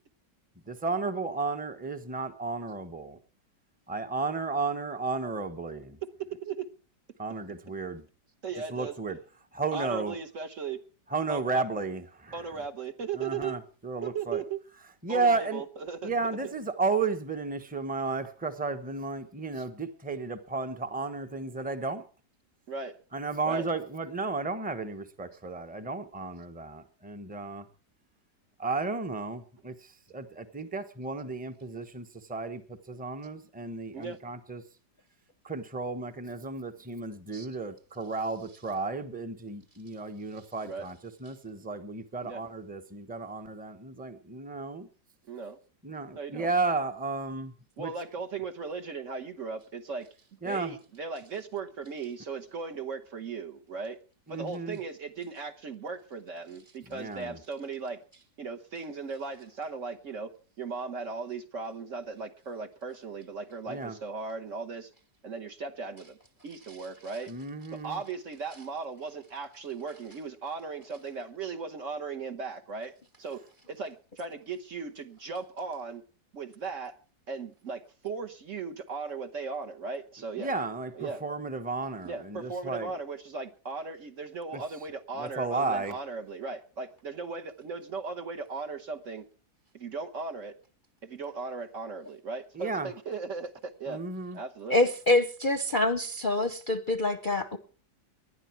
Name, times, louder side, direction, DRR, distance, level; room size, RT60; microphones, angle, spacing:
voice 1, 0.7-3.2 3.9-6.0 7.2-8.0 8.7-9.2 9.5-10.1 11.1-12.5 13.2-14.4 15.0-15.6 16.0-22.0 23.1-27.7 28.6-34.6 35.4-44.9 45.8-47.9 50.4-50.7 54.3-54.8 56.9-57.4 63.7-64.0 67.3-68.0 80.4-82.9 84.5-84.6 85.2-85.9 92.5-92.9 93.9-94.4, right 3 dB, 5° right, 9 dB, 0.8 m, -33 dB
voice 2, 6.0-6.7 8.4-9.0 9.7-10.8 11.3-11.6 12.3-13.6 14.0-14.6 15.1-16.1 22.7-23.0 23.4-23.7 33.9-34.2 40.6-40.9 42.2-42.4 45.3-45.6 46.1-46.5 47.8-50.1 50.4-54.0 54.3-58.0 58.4-64.9 65.2-66.2 66.4-67.3 67.7-72.9 73.2-73.4 73.7-76.0 76.3-76.9 77.3-80.5 80.9-81.2 82.0-89.3 89.7-90.6 91.0-94.0 94.3-94.9, right 5 dB, 50° right, 5 dB, 1.2 m, -37 dB
voice 3, 94.7-97.6, left 2 dB, 40° left, 10 dB, 0.8 m, -26 dB
19.5 x 11.5 x 4.5 m, 0.38 s
omnidirectional pair, 1.9 m